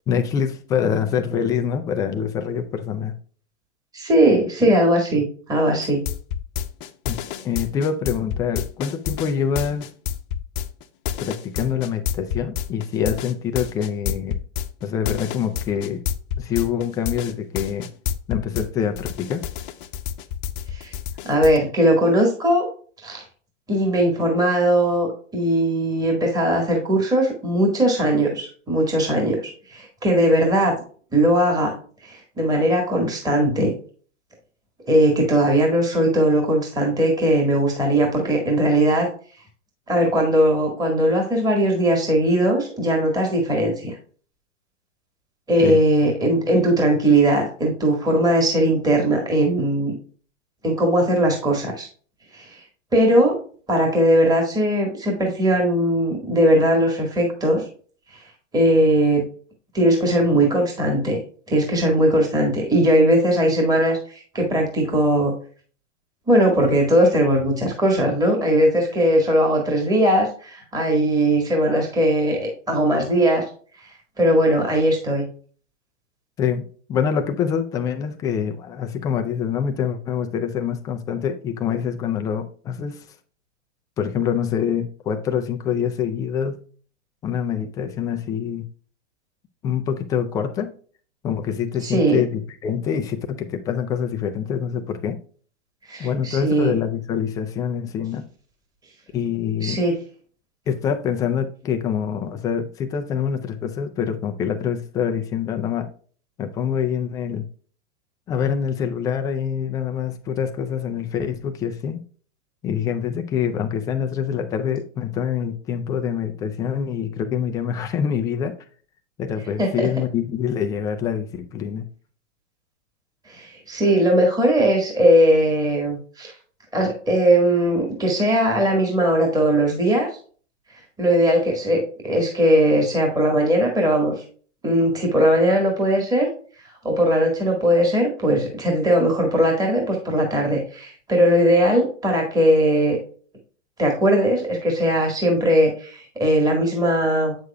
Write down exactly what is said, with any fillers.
Netflix para ser feliz, ¿no? Para el desarrollo personal. Sí, sí, algo así, algo así. Eh, te iba a preguntar, ¿cuánto tiempo llevas practicando la meditación? Y si has sentido que, o sea, de verdad como que sí hubo un cambio desde que la empezaste a practicar. A ver, que lo conozco y me he informado y he empezado a hacer cursos muchos años, muchos años. Que de verdad lo haga de manera constante, eh, que todavía no soy todo lo constante que me gustaría, porque en realidad, a ver, cuando, cuando lo haces varios días seguidos, ya notas diferencia Sí, eh, en, en tu tranquilidad, en tu forma de ser interna, en, en cómo hacer las cosas. Pero para que de verdad se, se perciban de verdad los efectos, eh, tienes que ser muy constante, tienes que ser muy constante. Y yo hay veces, hay semanas que practico, bueno, porque todos tenemos muchas cosas, ¿no? Hay veces que solo hago tres días, hay semanas que hago más días, pero bueno, ahí estoy. sí. Bueno, lo que he pensado también es que, bueno, así como dices, ¿no? A mí también me gustaría ser más constante y como dices, cuando lo haces, por ejemplo, no sé, cuatro o cinco días seguidos, una meditación así un poquito corta, como que sí te sientes Sí, diferente y siento que te pasan cosas diferentes, no sé por qué. Bueno, todo eso de la sí, visualización en sí, ¿no? Y sí, estaba pensando que como, o sea, sí todos tenemos nuestras cosas, pero como que la otra vez estaba diciendo, nada más, me pongo ahí en el, a ver en el celular, ahí nada más puras cosas en el Facebook y así. Y dije, en vez de que, aunque sean las tres de la tarde, me tome mi tiempo de meditación y creo que me iría mejor en mi vida, pero pues sí es muy difícil de llevar la disciplina. sí, lo mejor es eh, as- em, que sea a la misma hora todos los días. Lo ideal que se- es que sea por la mañana, pero vamos, mm, si por la mañana no puede ser o por la noche no puede ser, pues si a ti te va mejor por la tarde, pues por la tarde. Pero lo ideal para que te acuerdes es que sea siempre eh, la misma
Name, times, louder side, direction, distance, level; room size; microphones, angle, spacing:
voice 1, 0.1-3.1 7.1-7.2 7.4-9.9 11.2-14.4 14.8-16.0 16.4-17.9 18.3-19.5 45.6-45.8 76.4-83.0 84.0-86.6 87.2-88.6 89.6-90.7 91.2-95.2 96.0-98.3 99.1-99.8 100.7-105.9 106.4-107.5 108.3-112.0 112.6-118.5 119.2-121.9, left 8 dB, 10° left, 0.3 m, -25 dB
voice 2, 3.9-6.0 20.7-20.9 21.3-22.7 23.0-23.2 23.7-30.7 31.1-31.7 32.0-33.7 34.9-39.1 39.9-44.0 45.5-49.9 50.6-51.9 52.3-52.6 52.9-53.4 53.7-57.6 58.5-59.3 59.7-61.2 61.5-64.0 64.3-65.3 66.3-73.4 73.8-75.3 91.8-92.2 95.9-96.7 99.6-99.9 119.6-119.9 123.3-126.3 126.7-130.1 131.0-134.2 134.6-136.3 136.6-143.0 143.8-147.3, right 1 dB, 10° right, 1.7 m, -19 dB
sound 1, 5.8-18.7 18.9-21.6, left 9 dB, 45° left, 0.8 m, -28 dB
8.2 x 6.5 x 2.3 m
hypercardioid pair, 125°, 36 cm